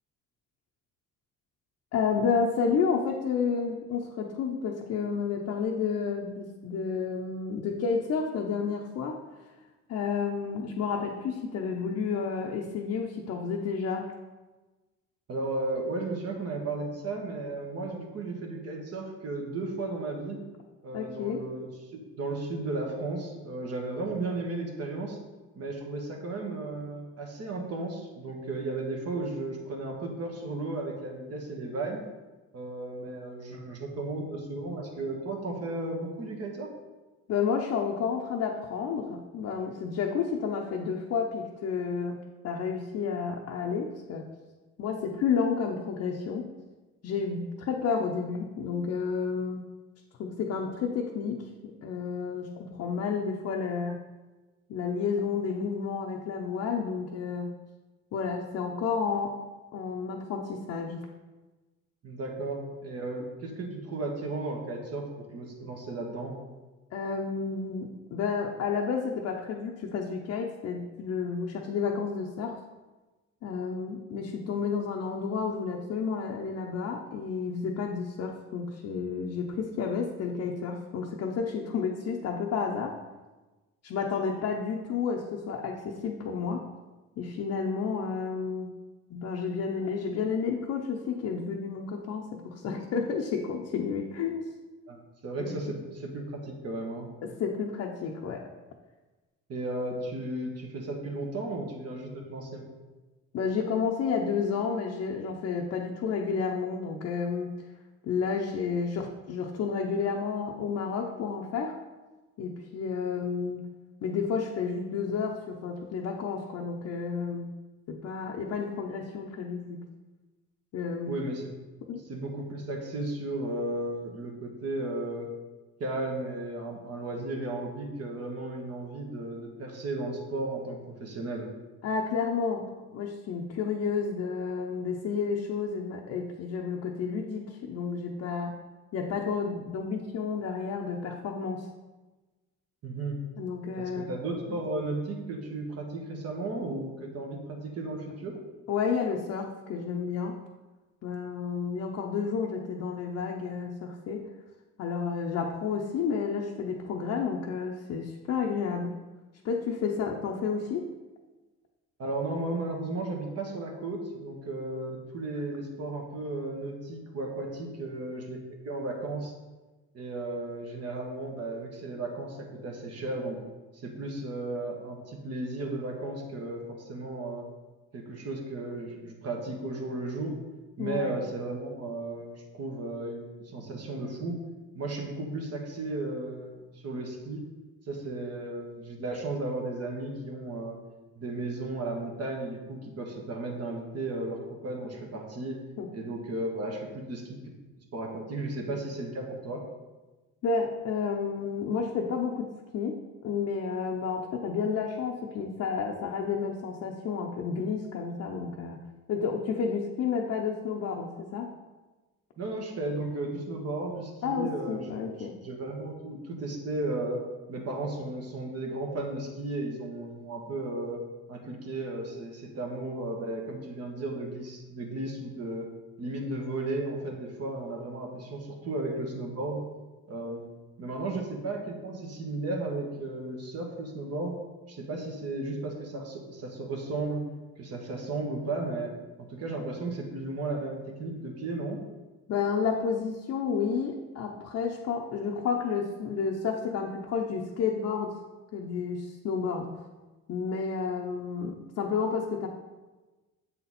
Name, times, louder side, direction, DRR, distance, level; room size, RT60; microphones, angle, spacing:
voice 1, 1.9-9.2 9.9-14.1 20.9-21.4 37.3-42.2 42.4-44.2 44.8-46.5 47.0-49.6 50.2-54.0 54.7-57.5 58.1-59.4 59.7-61.0 66.9-72.6 73.4-83.0 83.8-86.6 87.2-88.7 89.1-94.5 95.4-95.5 97.2-98.4 103.3-107.5 108.0-111.7 112.4-113.7 114.0-117.5 117.9-119.8 120.7-121.1 121.9-122.0 131.8-138.6 138.9-141.7 143.4-144.1 144.5-144.6 148.7-150.4 151.0-154.3 154.8-158.9 159.4-160.9 180.8-181.1 195.8-195.9 200.4-208.8 209.1-211.5 214.2-215.4 242.3-248.2 248.5-249.7 250.3-252.5, left 5 dB, 55° left, 0 dB, 0.7 m, -31 dB
voice 2, 15.3-20.4 20.8-21.7 21.9-25.2 25.5-32.0 32.5-36.7 62.0-66.3 94.9-97.1 99.5-102.6 121.1-121.5 121.9-125.3 125.8-131.5 142.8-143.2 143.8-148.4 162.0-168.4 168.6-169.3 169.9-173.4 173.7-177.4 177.9-180.3 180.8-184.4 184.7-187.4 187.9-190.8 191.1-195.6 195.9-197.4 197.9-199.6 212.4-217.2 217.5-221.0 221.3-225.7 226.0-229.6 230.1-230.5 230.8-234.4 234.7-237.2 237.6-241.8, right 2 dB, 55° right, 1 dB, 1.5 m, -34 dB
7.5 x 4.3 x 4.1 m, 1.2 s
cardioid pair, 105°, 30 cm